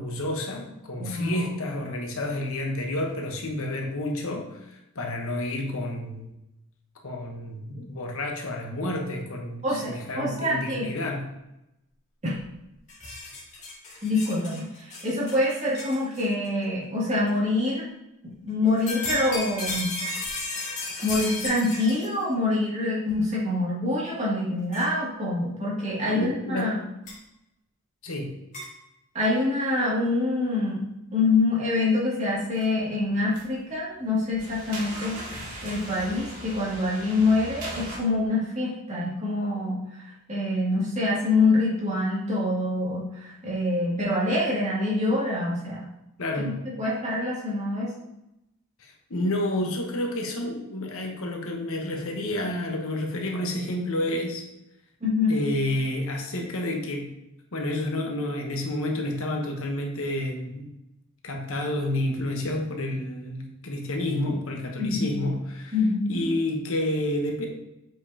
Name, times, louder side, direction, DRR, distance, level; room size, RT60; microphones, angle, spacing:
voice 1, 0.0-6.3 7.0-11.2 26.1-26.7 28.0-28.3 46.2-46.5 48.8-54.4 55.3-57.1 57.5-60.7 61.2-65.7 66.1-67.5, left 1 dB, 65° left, 1 dB, 1.1 m, -30 dB
voice 2, 1.0-1.5 9.6-10.9 12.2-12.4 14.0-17.9 18.2-19.9 20.7-26.8 29.1-35.2 35.6-45.8 46.4-46.5 46.8-47.9 55.0-55.4 64.8-65.1 65.7-66.1, left 2 dB, 30° right, -7 dB, 2.3 m, -26 dB
Röhren fallen, 12.4-12.5 12.7-16.5 17.3-17.4 18.6-22.2 23.1-23.2 24.7-24.9 27.1-27.2 28.5-28.7, left 2 dB, 35° left, 2.0 m, -34 dB
sound 1, 32.5-32.7 33.3-33.7 34.0-38.0, right 1 dB, 85° right, 2.2 m, -39 dB
7.5 x 5.3 x 2.8 m, 0.87 s
head